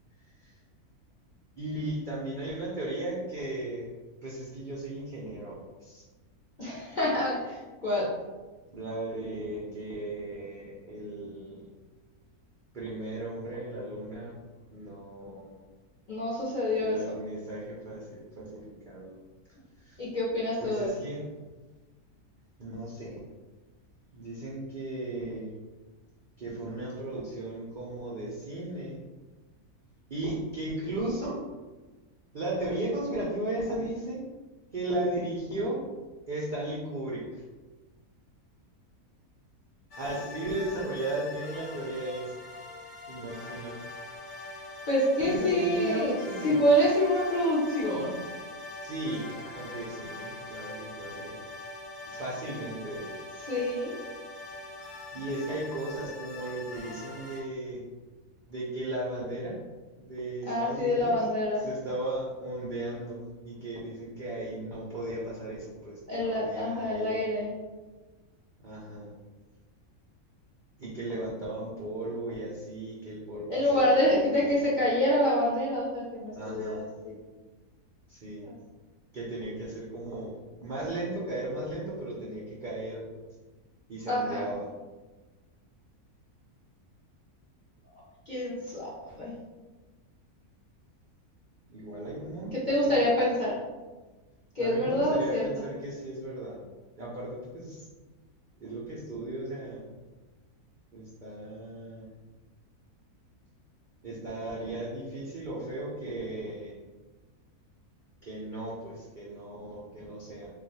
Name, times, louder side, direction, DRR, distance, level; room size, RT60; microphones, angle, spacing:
voice 1, 1.6-3.9 4.2-5.6 5.8-6.0 8.7-11.7 12.7-14.4 14.7-15.6 16.8-19.2 19.8-20.0 20.6-21.3 22.6-23.2 24.1-25.6 26.4-29.0 30.1-31.4 32.3-34.3 34.7-35.9 36.3-37.4 39.9-42.4 43.1-43.8 44.4-44.8 45.2-46.6 48.8-51.4 52.1-53.2 55.1-57.8 58.5-59.6 60.0-61.2 61.6-67.2 68.6-69.1 70.8-74.7 76.4-76.9 78.1-78.5 79.1-83.2 83.9-84.7 91.7-93.0 94.6-96.6 97.0-97.8 98.6-99.9 100.9-102.1 104.0-106.8 108.2-110.5, right 1 dB, 80° right, -6 dB, 0.4 m, -36 dB
voice 2, 6.6-8.1 16.1-17.2 20.0-20.9 44.9-46.1 46.4-48.2 53.4-53.9 60.5-61.6 66.1-67.5 73.5-77.1 78.4-78.5 84.1-84.4 88.3-89.3 92.5-93.6 94.5-95.5, equal, 50° left, -7 dB, 0.5 m, -27 dB
sound 1, 39.9-57.4, left 2 dB, 70° left, 0.9 m, -43 dB
2.4 x 2.3 x 4.0 m, 1.2 s
omnidirectional pair, 1.6 m